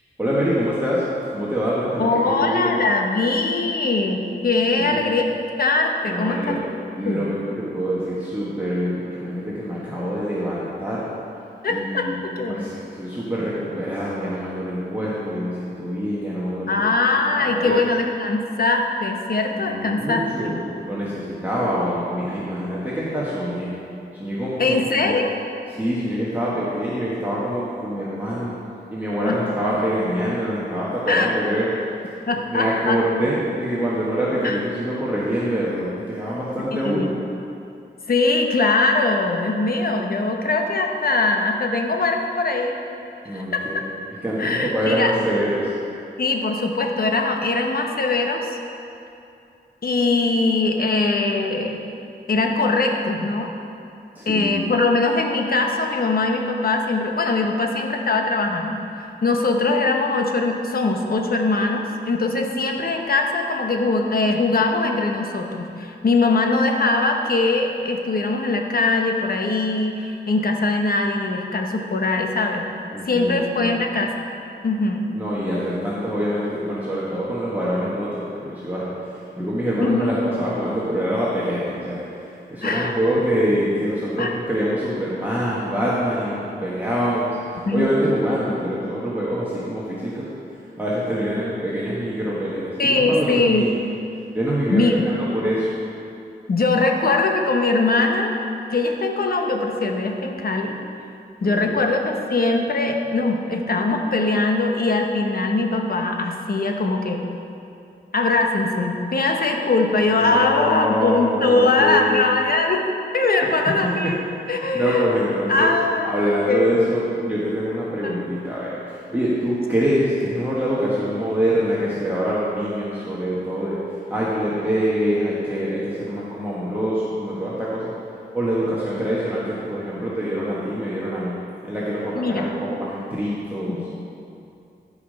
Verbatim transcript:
Hola Mary, ¿cómo estás? ¿Cómo te va? Cuéntame, ¿qué, qué tal tu Hola día? David, qué alegría escucharte, ¿cómo estás Oye, lo tú? mismo te puedo decir, súper bien. Imagínate que me acabo de levantar y Qué bueno. pues estoy súper recuperado, ya no me duele el cuerpo, ya me siento bien, ya no me duelen los Ay, qué bueno, estómagos. descansaste, ¿cierto? Descansaste. Mucho, lo necesitaba. Mira, imagínate que hasta soñé. Soñé con, ¿En con- serio? con- Sí, soñé que estaba pequeño y estaba como que con mi hermano y mi abuela nos estaba regañando, nos estaba tratando de ver. Me acordé de que cuando uno era pequeñito sí lo corregían, de verdad, te pegaban bastante a uno. Sí, sí, claro, Dios mío, yo creo que hasta, hasta tengo marcas por ahí. No, es que, es que antes mis papás eran Mira, más severos. sí, por supuesto, eran, eran más severos y eh, eran correctos, ¿no? Eh, por lo Sí, menos en mi caso, mi mamá y mi papá siempre, bueno, mi papá siempre estaba trabajando. Nosotros éramos ocho, her- somos ocho hermanos, entonces siempre en casa como que ju- eh, jugamos entre nosotros. Mi mamá no dejaba que estuviéramos en la calle, por ahí, en casa de nadie, ni descalzos por ahí, ¿sabes? entiendo, Siempre fue en la entiendo. casa. Ujú, No, y hacer tantas, obviamente, bueno, sobre todo con los varones nosotros, porque yo soy varón. Yo con mis hermanos me las ujú. pasaba jugando, pero era la pelea. O sea, esos eran juegos de que nosotros creíamos Superman, Batman y nos peleábamos. Obviamente jugando, pero todos los juegos así como físicos a veces terminan en pequeñas micropeleas. Y no Sí, cuando son niños. sí. Yo nos vivía Mi, peleando por eso. Yo recuerdo que con mi hermana, que ella está en Colombia, por cierto, ella está en Cali, yo Ok. recuerdo que siempre nos estábamos peleando y al final mi papá hacía como que, abrácense, pídanse disculpas, yo, ah, con No, toda la ok. rabia, y mi hermana también, No, pues entonces, ah, hablando de qué- eso, yo te tengo una preguntita. A ver, oye, ¿tú crees que es mejor la educación moderna que se da ahora a los niños sobre todo de, ay, no le pegues, hay que, hay que ser más como amoroso, como toda esta cosa? ¿O la educación tradicional que, por ejemplo, te dieron a ti, me dieron a mí, en la que los papás éramos mira, como más estrictos?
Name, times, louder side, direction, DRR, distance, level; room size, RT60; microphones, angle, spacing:
voice 1, 0.2-1.0 1.3-2.7 4.7-5.1 6.0-6.6 7.0-11.1 11.7-12.1 12.5-16.8 17.2-17.7 19.5-23.7 24.1-25.1 25.7-28.5 28.9-31.7 32.5-37.2 43.2-43.8 44.2-45.7 54.1-54.7 72.9-73.8 75.1-78.9 79.4-82.0 82.5-90.3 90.8-93.7 94.3-95.8 101.4-101.8 110.3-112.2 113.4-113.5 113.8-113.9 114.4-115.7 116.0-123.8 124.1-127.9 128.3-131.4 131.6-133.9, equal, 10° right, -8 dB, 1.4 m, -25 dB
voice 2, 2.0-5.3 5.6-6.6 7.0-7.3 11.6-12.7 16.7-20.6 24.6-25.3 29.2-29.5 31.1-31.3 32.3-33.0 34.4-34.6 36.7-37.1 38.1-42.7 43.2-43.7 44.4-45.1 46.2-48.6 49.8-51.8 52.3-53.5 54.2-72.7 73.0-74.3 74.6-75.1 79.8-80.2 82.6-83.0 84.2-84.3 87.6-87.9 92.8-93.7 94.7-94.9 96.5-98.4 98.7-100.8 101.4-107.2 108.1-112.9 113.1-114.2 114.5-116.2 116.5-116.9 118.0-118.2 132.1-132.5 133.7-133.9, left 3 dB, 55° left, 3 dB, 1.0 m, -21 dB
13.0 x 5.0 x 5.3 m, 2.6 s
wide cardioid pair, 105°, 18 cm